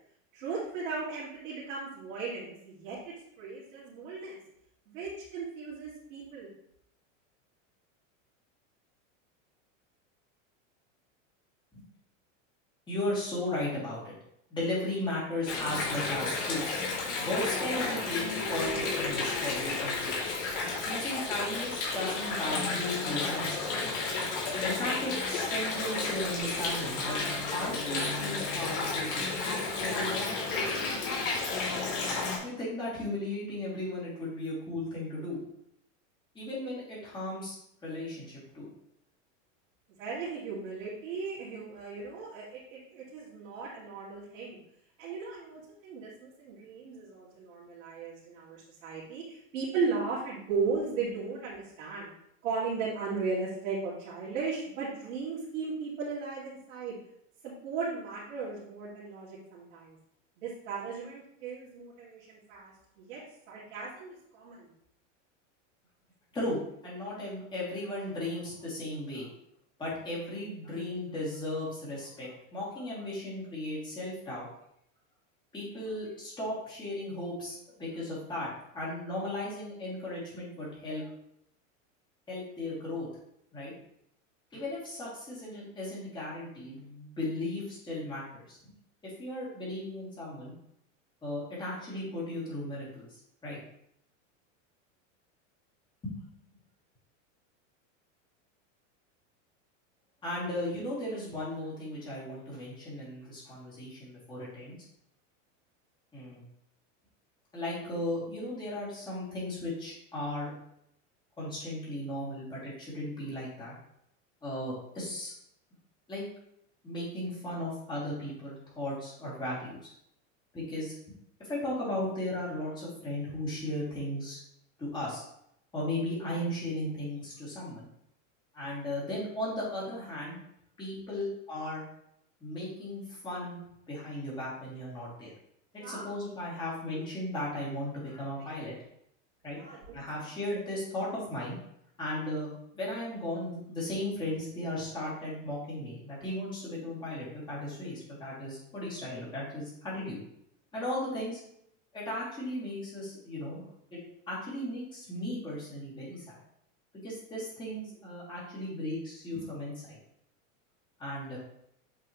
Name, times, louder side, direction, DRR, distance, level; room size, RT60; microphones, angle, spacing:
voice 1, 0.3-4.4 4.9-6.5 40.0-44.6 45.0-52.1 52.4-57.0 57.4-60.0 60.4-62.7 63.0-63.2 63.5-64.7 135.8-136.1 136.9-137.0 138.1-138.2 139.5-140.6, right 4 dB, 80° right, -9 dB, 2.6 m, -36 dB
voice 2, 12.9-14.1 14.5-16.6 17.2-20.1 20.8-23.7 24.6-29.4 29.7-31.2 32.4-35.4 36.3-37.5 37.8-38.7 66.3-66.6 66.8-69.3 69.8-74.5 75.5-81.1 82.3-83.1 83.5-83.7 84.5-88.6 89.0-90.5 91.2-93.6 96.0-96.3 100.2-104.8 106.1-106.4 107.5-110.5 111.4-113.7 114.4-115.3 116.1-116.2 116.8-119.9 120.5-120.9 121.4-124.4 124.8-125.2 125.7-127.9 128.5-130.4 130.8-131.8 132.4-133.6 133.9-135.3 135.9-138.7 139.4-139.6 139.9-141.6 142.0-150.2 150.7-151.4 151.9-153.6 154.3-156.4 157.0-160.0 161.0-161.4, left 1 dB, 10° left, -7 dB, 2.8 m, -36 dB
Water, 15.5-32.4, left 3 dB, 70° left, 3.0 m, -32 dB
8.2 x 4.9 x 3.2 m, 0.74 s
supercardioid pair, 160°, 38 cm